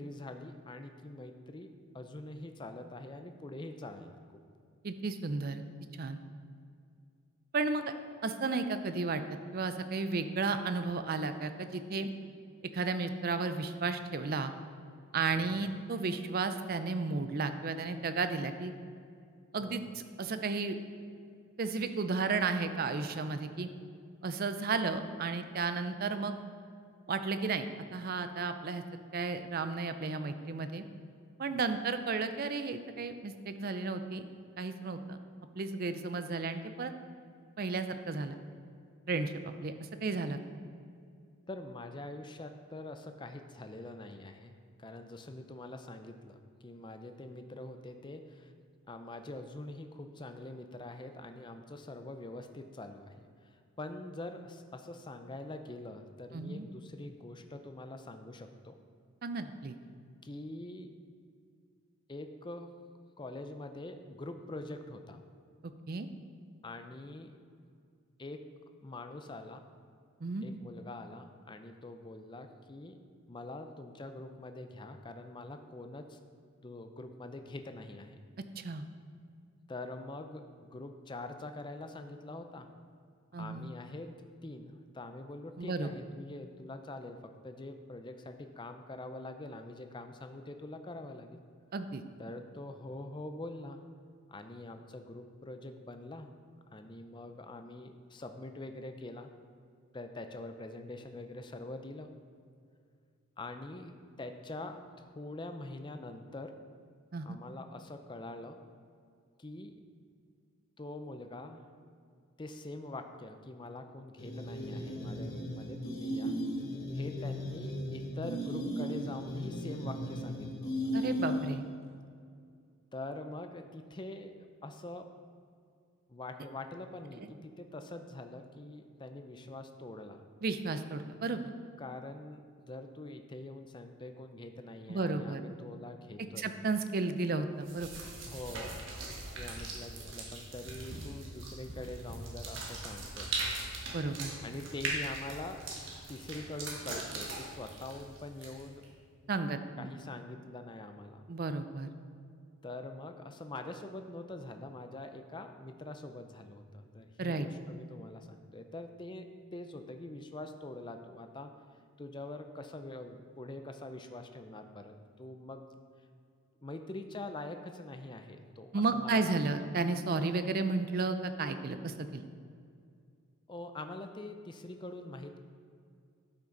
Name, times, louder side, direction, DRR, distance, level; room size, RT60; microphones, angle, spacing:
voice 1, 0.0-4.4 15.3-15.7 19.6-20.0 41.5-48.5 48.9-58.7 60.2-61.0 62.1-62.7 63.2-65.2 66.6-67.4 68.2-68.4 68.8-69.6 70.4-73.0 73.3-76.2 76.6-78.2 79.7-82.7 83.4-84.1 84.4-91.4 92.2-93.8 94.3-96.3 96.7-99.3 99.9-102.1 103.4-106.5 107.2-108.6 109.4-109.7 110.8-111.7 112.4-116.3 116.9-120.8 122.9-124.3 124.6-125.1 126.1-130.3 131.8-136.5 138.3-138.7 139.3-143.4 144.4-148.9 149.8-151.3 152.6-161.5 162.0-165.6 166.6-169.4 173.5-175.4, left 2 dB, 20° left, 7 dB, 0.5 m, -44 dB
voice 2, 4.8-5.6 6.0-6.2 7.5-7.9 8.2-9.2 9.5-12.1 12.7-14.5 15.1-18.7 19.5-19.8 20.2-20.8 21.6-23.7 24.2-26.3 27.1-27.7 27.9-28.8 29.1-30.8 31.4-34.3 34.6-35.2 35.6-36.9 37.6-38.4 39.1-39.3 39.6-39.7 40.0-40.4 56.3-56.7 59.2-59.8 65.9-66.1 70.2-70.4 78.6-78.8 83.3-83.6 85.6-85.9 91.7-92.0 107.1-107.4 120.9-121.6 130.4-131.5 134.9-135.4 136.4-137.9 143.9-144.3 149.3-149.9 151.3-151.9 157.2-157.5 168.7-172.2, right 3 dB, 45° right, 10 dB, 0.5 m, -33 dB
sound 1, 114.2-121.7, equal, 45° left, 1.4 m, -36 dB
sound 2, 137.6-148.8, right 2 dB, 60° right, 1.6 m, -40 dB
12.0 x 6.0 x 3.9 m, 2.2 s
head